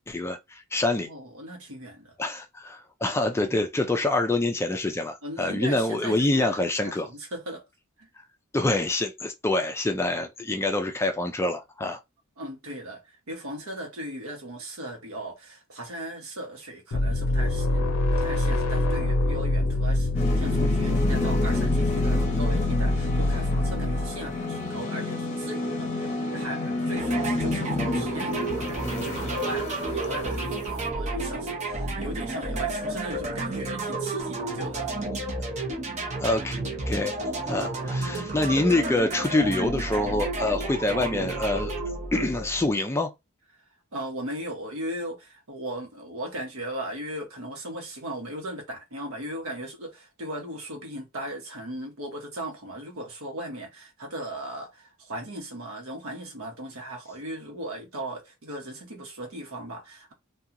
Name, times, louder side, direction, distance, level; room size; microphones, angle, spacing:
voice 1, 0.1-1.1 2.2-7.1 8.5-12.0 36.2-36.6 36.9-37.1 37.5-41.7 42.1-43.1, left 2 dB, 10° left, 0.3 m, -26 dB
voice 2, 0.9-2.1 5.2-7.6 8.0-8.1 12.4-35.0 43.9-60.1, right 1 dB, 75° right, 0.9 m, -37 dB
sound 1, 16.9-24.3, left 1 dB, 90° left, 0.5 m, -25 dB
sound 2, 20.1-30.8, left 2 dB, 35° left, 0.7 m, -30 dB
sound 3, 26.9-42.8, right 2 dB, 35° right, 0.6 m, -31 dB
2.8 x 2.3 x 2.5 m
head